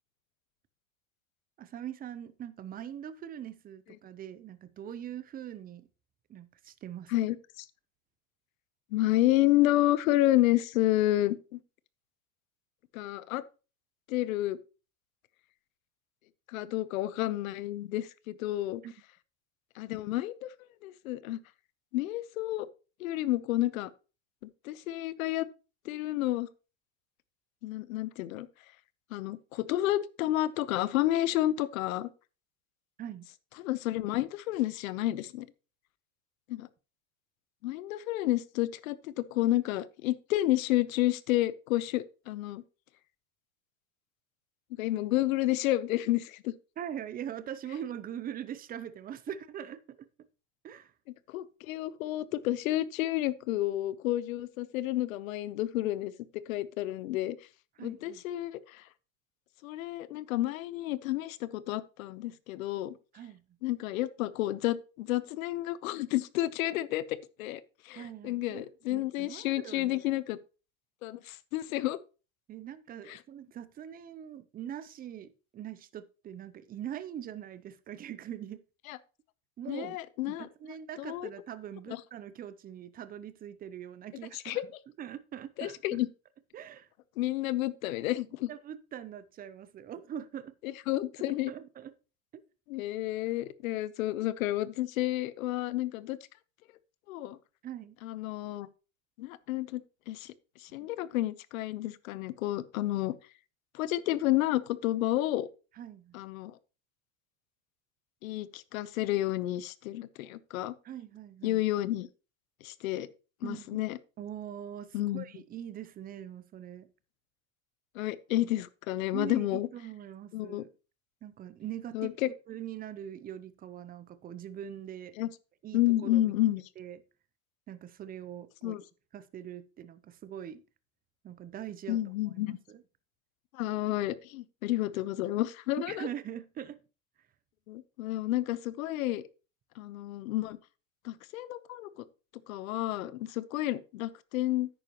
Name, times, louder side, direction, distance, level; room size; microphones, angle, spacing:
voice 1, 1.6-5.9 6.3-7.1 18.8-18.9 33.0-33.3 46.8-50.3 50.6-50.9 57.8-58.2 63.1-63.4 67.9-70.1 72.5-78.6 79.6-80.0 80.3-84.7 85.0-85.8 86.5-86.9 88.5-90.5 91.5-91.9 97.6-98.0 100.8-100.9 105.8-106.2 110.8-111.6 113.4-113.8 114.2-116.9 119.1-120.7 121.2-122.2 122.5-125.2 125.6-126.3 126.8-127.0 127.7-128.8 129.1-130.6 131.2-132.0 132.4-132.8 135.8-136.8, right 10 dB, 20° right, 0.6 m, -42 dB
voice 2, 7.1-7.7 8.9-11.6 12.9-13.4 14.1-14.6 16.5-18.8 19.8-20.5 20.8-21.4 21.9-22.7 23.0-23.9 24.4-25.5 25.8-26.5 27.6-28.5 29.1-32.1 33.6-35.5 36.5-36.7 37.6-42.6 44.7-46.5 51.3-57.4 57.8-58.8 59.6-62.9 63.6-70.4 71.0-72.0 73.1-73.2 78.9-79.0 79.7-80.5 81.0-81.3 81.9-82.0 84.3-84.6 85.6-86.1 87.2-88.5 90.6-91.5 92.7-96.2 97.1-97.4 98.0-98.7 99.2-100.3 100.6-103.1 103.7-105.5 106.1-106.6 108.2-110.7 111.4-112.1 112.6-113.1 113.4-114.0 114.9-115.2 117.9-119.7 120.3-120.6 121.9-122.3 125.2-125.3 125.7-126.6 128.6-128.8 131.9-132.6 133.5-136.1 137.7-139.2 139.8-140.6 141.0-142.0 142.5-144.7, left 15 dB, 85° left, 0.9 m, -30 dB
10.0 x 8.9 x 3.0 m
supercardioid pair, 135°, 40 cm